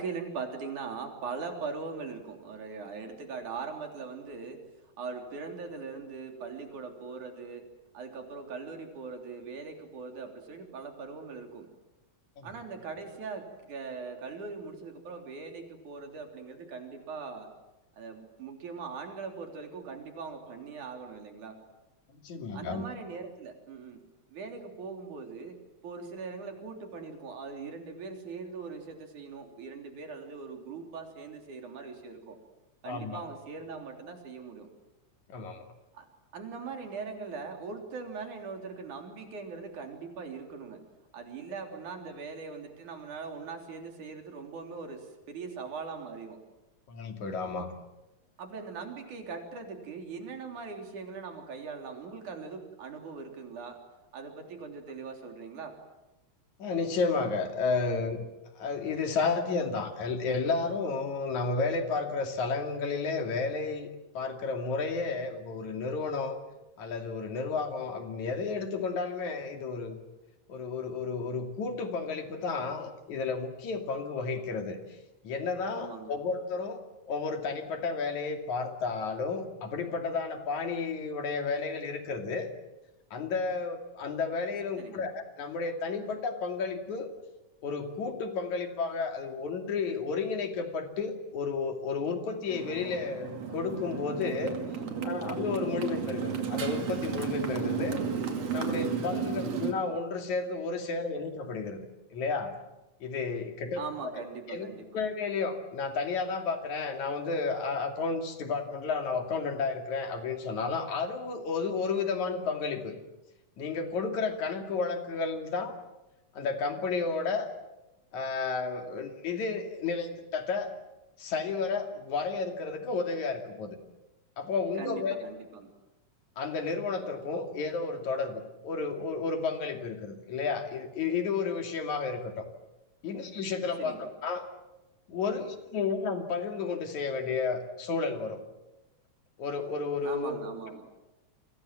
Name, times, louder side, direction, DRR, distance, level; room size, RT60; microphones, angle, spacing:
voice 1, 0.0-4.6 5.0-7.7 7.9-11.7 12.4-17.5 17.9-21.6 22.5-24.0 24.3-25.6 25.8-32.4 32.8-34.7 35.9-36.1 36.3-40.8 41.1-46.4 48.4-53.8 54.1-55.8 75.7-76.2 84.8-85.0 103.8-105.1 124.8-125.7 133.8-134.1 140.0-140.9, right 5 dB, 90° right, 4 dB, 4.9 m, -41 dB
voice 2, 22.2-22.8 32.8-33.2 35.3-35.7 46.9-47.7 56.6-58.2 58.6-63.9 64.1-66.4 66.8-70.0 70.5-74.8 75.2-76.8 77.1-82.5 83.1-87.1 87.6-94.6 95.0-98.0 98.5-101.8 102.1-102.5 103.0-103.8 104.5-104.7 104.9-112.9 113.6-115.8 116.4-117.5 118.1-120.7 121.2-123.8 124.4-125.2 126.4-132.5 133.0-134.5 135.1-138.4 139.4-140.4, left 4 dB, 75° left, 5 dB, 4.0 m, -32 dB
Motorcycle, 92.5-99.7, right 6 dB, 60° right, 3.6 m, -33 dB
29.5 x 25.0 x 7.6 m, 1.0 s
omnidirectional pair, 3.4 m